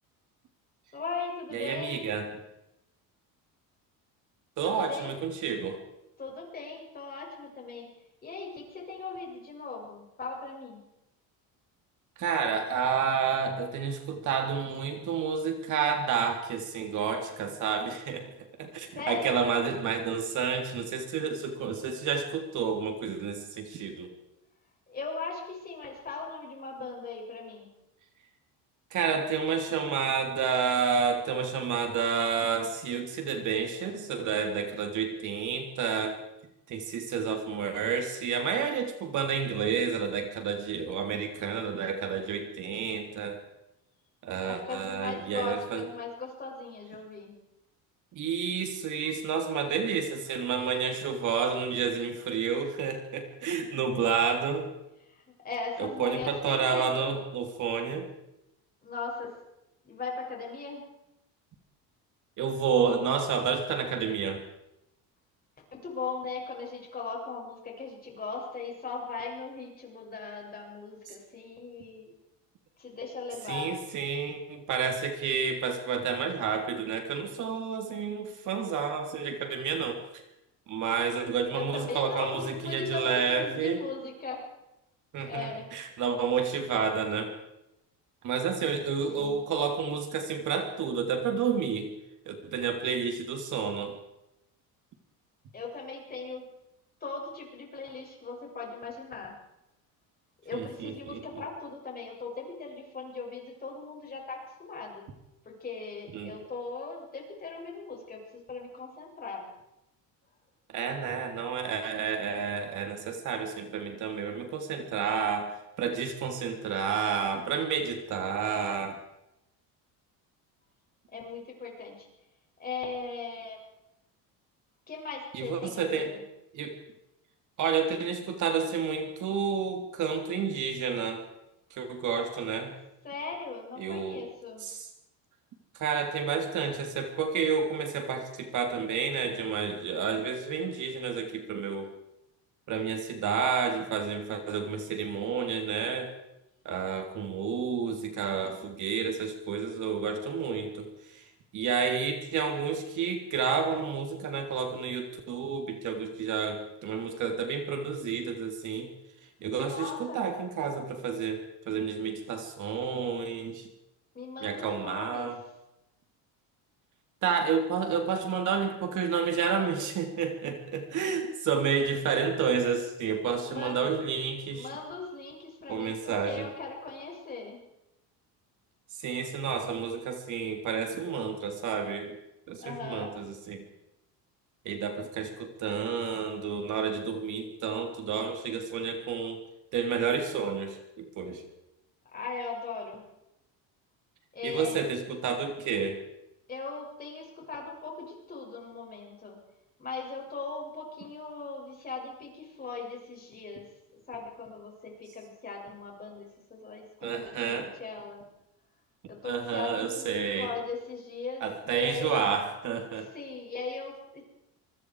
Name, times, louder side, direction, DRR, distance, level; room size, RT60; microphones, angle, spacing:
voice 1, 0.9-2.1 4.6-5.1 6.2-7.9 8.2-10.8 18.9-19.4 24.9-27.7 44.4-47.3 55.1-57.2 58.8-59.3 59.8-60.8 65.7-72.1 72.8-73.7 81.5-84.4 85.3-85.7 89.1-89.4 95.5-96.4 97.0-99.3 100.4-105.1 105.5-108.2 108.5-109.4 121.1-122.1 122.6-123.6 124.9-126.2 133.0-134.6 159.6-160.3 164.1-165.3 173.5-173.8 174.5-177.6 182.6-183.1 192.1-193.0 194.3-194.8 196.5-199.4 199.8-203.7 204.1-208.2 209.1-211.4 211.7-212.3 213.1-214.2, left 4 dB, 25° left, 0 dB, 7.3 m, -39 dB
voice 2, 1.5-2.3 4.6-5.8 12.2-18.3 18.6-24.1 28.9-36.2 36.7-43.4 44.2-45.8 48.1-54.7 55.8-58.1 62.4-64.4 71.1-71.2 73.5-80.2 80.7-83.8 85.1-87.3 88.2-91.9 92.3-94.0 100.5-101.4 106.1-106.4 110.7-119.0 125.3-126.1 126.5-126.8 127.6-131.2 131.7-132.7 133.8-134.2 134.6-134.9 135.7-141.9 142.7-146.1 146.7-151.2 151.5-158.9 159.4-163.7 164.4-165.4 167.2-174.7 175.7-176.5 179.0-182.1 182.5-183.6 184.7-189.4 189.7-191.4 194.4-196.0 207.0-207.7 209.2-210.5 211.4-213.1, right 6 dB, 50° right, 5 dB, 3.5 m, -30 dB
25.5 x 24.0 x 4.9 m, 0.88 s
cardioid pair, 155°, 39 cm